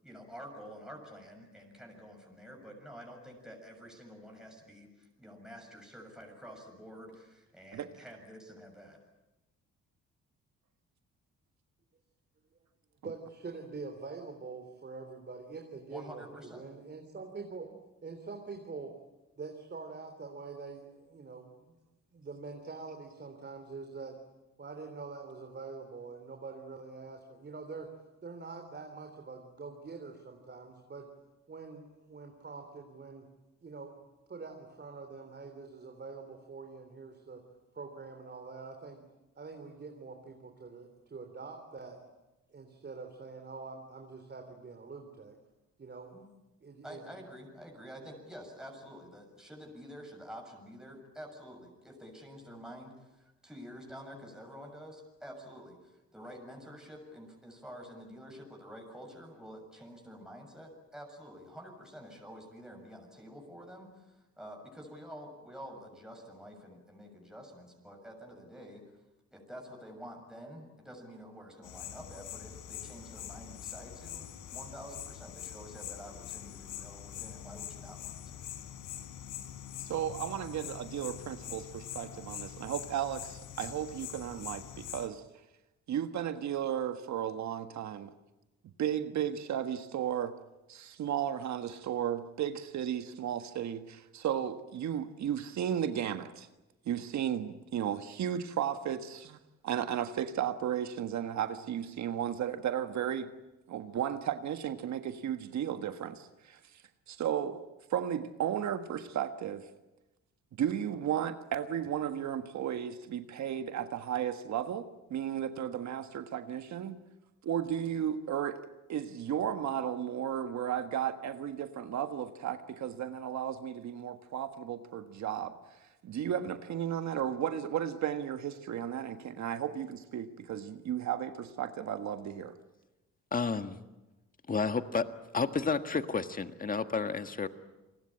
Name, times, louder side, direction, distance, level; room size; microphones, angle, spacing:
voice 1, 0.0-9.0 15.9-16.6 46.1-46.3 46.8-68.8 69.3-78.4, equal, ahead, 7.2 m, -49 dB
voice 2, 13.0-17.7 18.0-19.0 19.4-21.8 22.1-24.2 24.6-27.9 28.2-31.1 31.5-33.3 33.6-34.0 34.3-37.4 37.7-39.0 39.4-42.0 42.5-45.4 45.8-46.2 46.6-47.0, right 4 dB, 35° right, 3.6 m, -45 dB
sound 1, 71.6-85.1, left 10 dB, 90° left, 3.4 m, -44 dB
voice 3, 79.9-83.9 84.2-84.6 84.9-85.2 85.9-88.1 88.8-90.3 90.7-96.5 96.8-99.4 99.6-103.3 103.7-106.6 107.1-109.6 110.6-114.8 115.1-117.0 117.4-118.6 118.9-125.6 126.0-132.5, right 9 dB, 65° right, 1.5 m, -34 dB
voice 4, 133.3-133.8 134.5-135.1 135.3-137.5, left 4 dB, 30° left, 1.6 m, -31 dB
29.5 x 20.0 x 8.8 m
cardioid pair, 90°, 30 cm